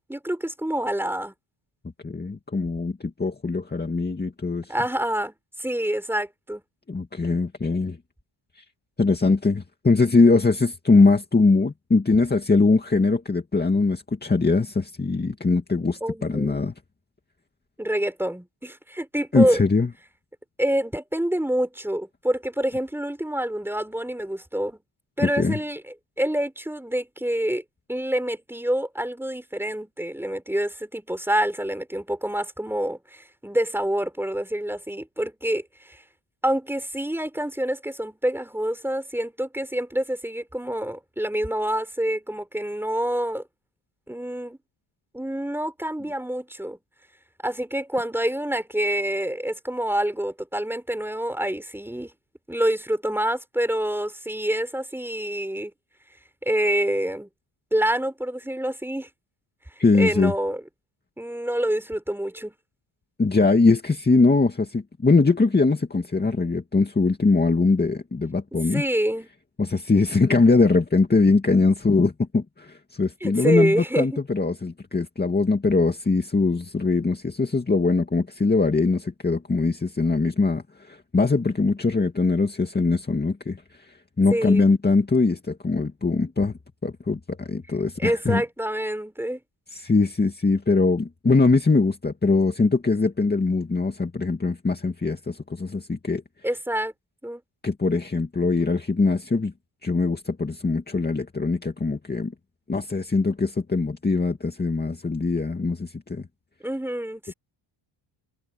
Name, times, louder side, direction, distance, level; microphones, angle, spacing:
voice 1, 0.1-1.3 4.7-6.6 16.0-16.6 17.8-19.6 20.6-24.8 25.2-27.6 27.9-36.0 36.4-43.4 44.1-44.6 45.1-46.8 47.4-52.1 52.5-55.7 56.4-57.3 57.7-59.1 59.9-60.6 61.2-62.5 68.7-69.3 73.2-74.2 84.3-84.7 88.0-89.4 96.4-96.9 97.2-97.4 106.6-107.3, right 1 dB, 5° right, 4.3 m, -27 dB
voice 2, 2.0-4.7 6.9-8.0 9.0-16.7 19.3-19.9 25.2-25.6 59.8-60.3 63.2-68.8 69.6-83.9 84.2-86.5 86.8-88.4 89.7-96.2 97.6-99.5 99.8-102.3 102.7-106.3, left 3 dB, 20° left, 2.3 m, -22 dB
cardioid pair, 140°, 50 cm